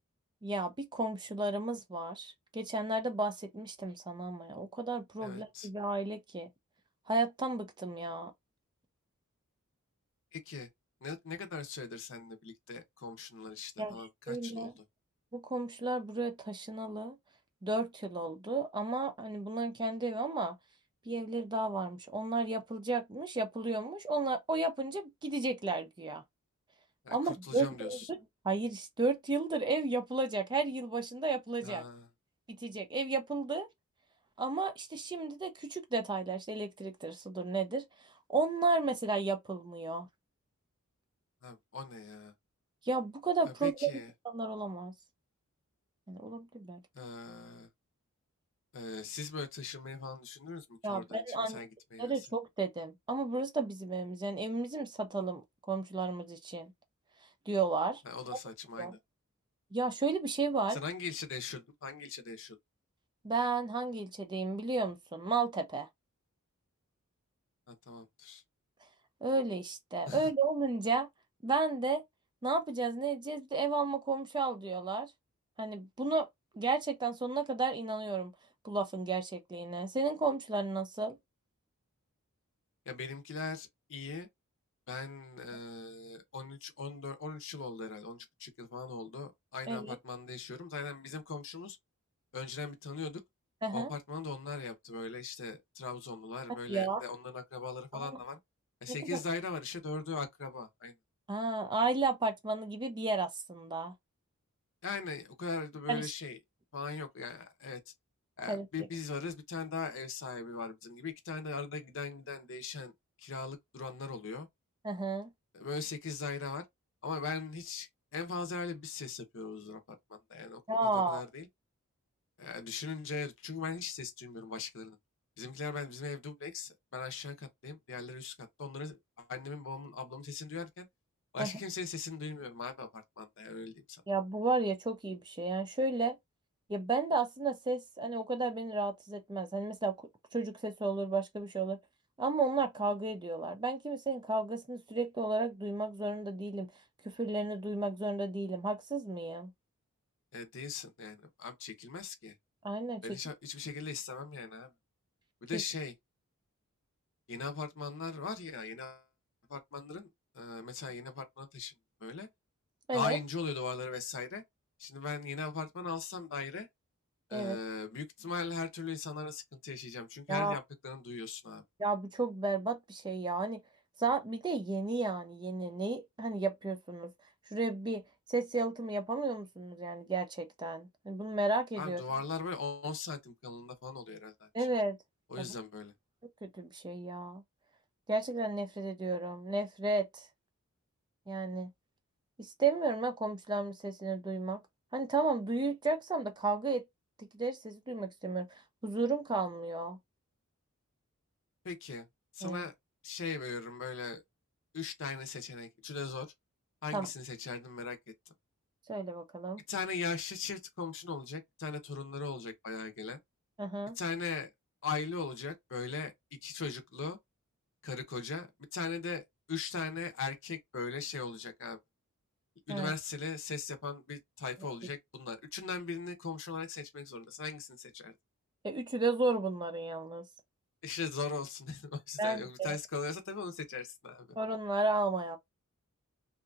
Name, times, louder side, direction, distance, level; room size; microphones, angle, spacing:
voice 1, 0.4-6.5 7.1-8.3 13.8-14.7 15.3-17.2 17.6-20.5 21.1-26.2 27.1-28.2 28.4-31.8 32.5-33.7 34.4-37.8 38.3-40.1 42.8-43.9 44.2-44.9 46.1-46.8 50.8-51.6 52.0-55.4 55.7-56.7 57.5-58.0 58.8-59.0 59.7-60.8 63.2-65.9 69.2-71.1 71.4-72.0 72.4-75.1 75.6-76.3 76.5-78.3 78.6-81.2 89.7-90.0 93.6-93.9 96.7-97.0 97.9-98.1 98.9-99.2 101.3-103.9 105.9-106.1 108.5-108.7 114.8-115.3 120.7-121.2 131.4-131.5 134.1-136.2 136.7-139.9 140.3-141.8 142.2-146.7 147.0-149.5 152.6-153.2 155.5-155.6 162.9-163.2 167.3-167.6 170.3-170.6 171.8-173.6 174.0-177.1 177.5-178.0 178.3-182.0 184.5-185.0 185.4-185.5 186.4-187.4 188.1-190.3 191.3-191.7 192.4-194.6 194.9-196.8 197.2-200.0 202.4-202.6 206.9-207.1 208.9-209.6 213.6-214.0 222.7-222.9 228.6-230.2 232.2-232.8 234.4-235.4, right 3 dB, 20° right, 0.5 m, -33 dB
voice 2, 5.2-5.7 10.3-10.7 11.0-14.7 27.0-28.1 31.6-32.1 41.4-42.3 43.4-44.1 46.9-47.7 48.7-51.2 51.5-52.3 58.0-59.0 60.7-62.6 67.7-68.4 70.1-70.2 82.9-84.3 84.9-91.8 92.3-93.2 93.7-98.4 98.8-100.9 104.8-106.4 106.7-107.9 108.4-112.9 113.2-114.5 115.5-116.6 117.0-121.5 122.4-125.0 125.4-130.9 131.3-134.0 150.3-152.3 153.0-154.7 155.4-155.9 157.3-159.1 159.5-160.1 160.3-161.7 162.0-162.3 162.9-164.4 164.8-166.7 167.3-171.6 181.8-184.7 185.3-185.9 201.6-202.1 202.3-202.7 203.0-204.2 204.7-206.3 206.8-208.0 208.3-208.4 209.7-213.2 214.0-214.5 214.8-216.1 216.4-217.2 217.8-218.5 218.7-221.8 222.7-228.1 230.8-234.4, left 4 dB, 60° left, 0.7 m, -40 dB
2.8 x 2.6 x 2.3 m
head